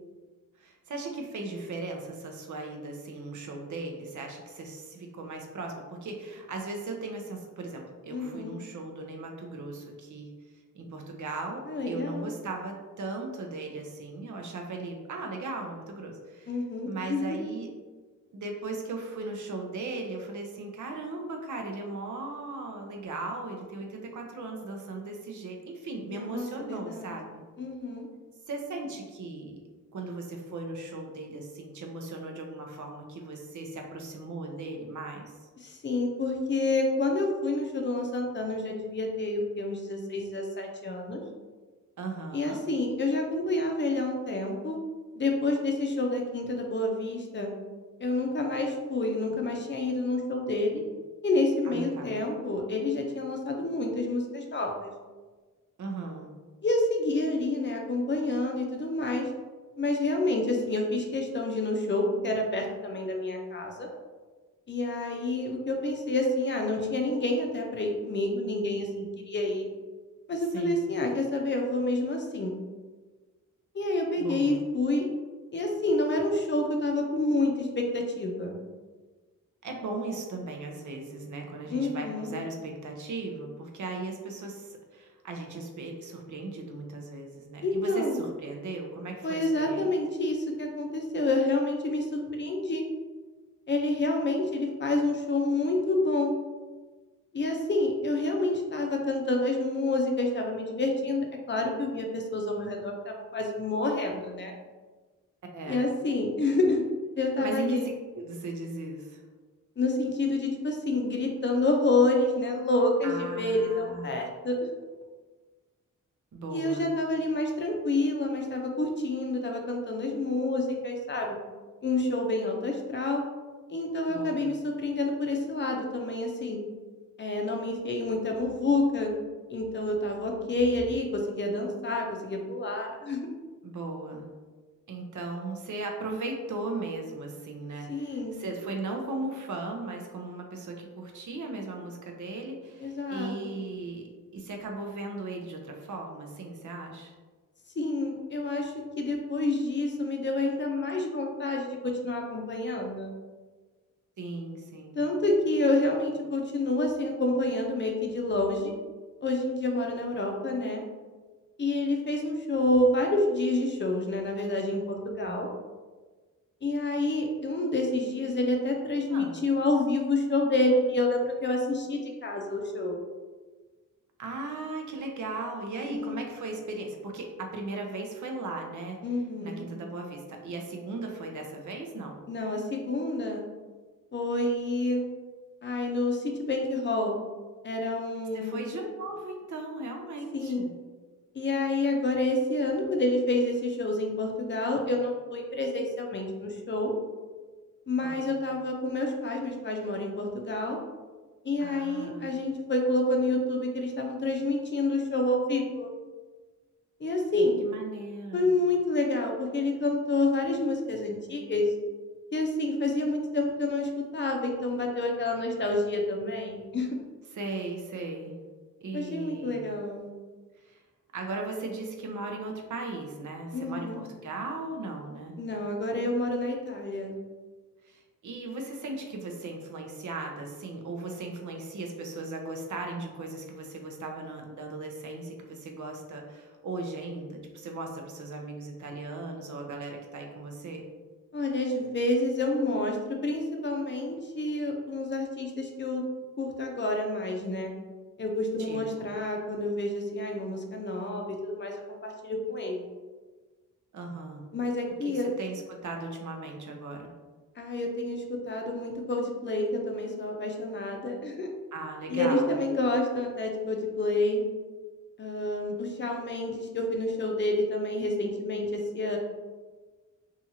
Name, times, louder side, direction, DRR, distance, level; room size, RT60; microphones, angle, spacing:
voice 1, 0.6-10.3 10.7-16.6 16.8-17.7 18.3-27.4 28.5-29.6 29.9-35.5 42.0-42.6 51.6-52.1 55.8-56.3 70.5-70.8 74.2-74.6 79.6-89.9 105.5-105.9 107.4-109.2 113.0-114.1 116.3-116.9 124.1-124.5 133.6-134.2 134.9-144.1 144.3-147.1 154.2-155.0 169.1-169.4 174.2-179.0 179.4-182.2 188.3-190.7 198.0-198.3 201.6-202.2 207.6-208.5 217.3-218.4 218.8-219.6 220.6-220.8 221.1-225.3 227.8-240.8 248.6-249.1 253.9-254.4 255.0-257.1 261.7-262.6, right 3 dB, 65° right, 2 dB, 0.6 m, -37 dB
voice 2, 8.1-8.5 11.7-12.3 16.5-17.2 26.1-27.2 27.6-28.1 35.6-41.2 42.3-44.8 45.2-47.5 48.0-50.8 51.2-54.9 56.6-59.3 59.8-63.9 64.7-69.7 70.3-72.6 73.7-75.0 75.5-78.6 81.7-82.3 87.6-88.2 89.2-92.8 93.7-96.3 97.3-104.5 105.7-106.8 107.2-107.9 109.8-114.7 116.5-121.4 121.8-123.2 123.7-126.6 127.2-129.1 129.5-133.3 137.9-138.4 142.8-143.7 147.8-153.2 155.0-158.7 159.2-160.8 161.6-165.5 166.6-173.0 175.9-176.2 179.0-179.6 182.3-183.4 184.1-185.0 185.6-187.2 187.6-188.6 190.3-190.7 191.3-197.0 197.9-200.8 201.4-205.9 207.0-207.6 208.3-211.7 212.3-216.9 218.9-220.1 223.5-224.0 225.4-227.1 241.3-246.0 246.4-247.7 248.2-252.9 254.5-255.3 257.6-261.5 262.1-264.4 265.2-269.2, left 2 dB, 35° left, 2 dB, 0.6 m, -28 dB
2.8 x 2.4 x 2.7 m, 1.3 s
cardioid pair, 65°, 32 cm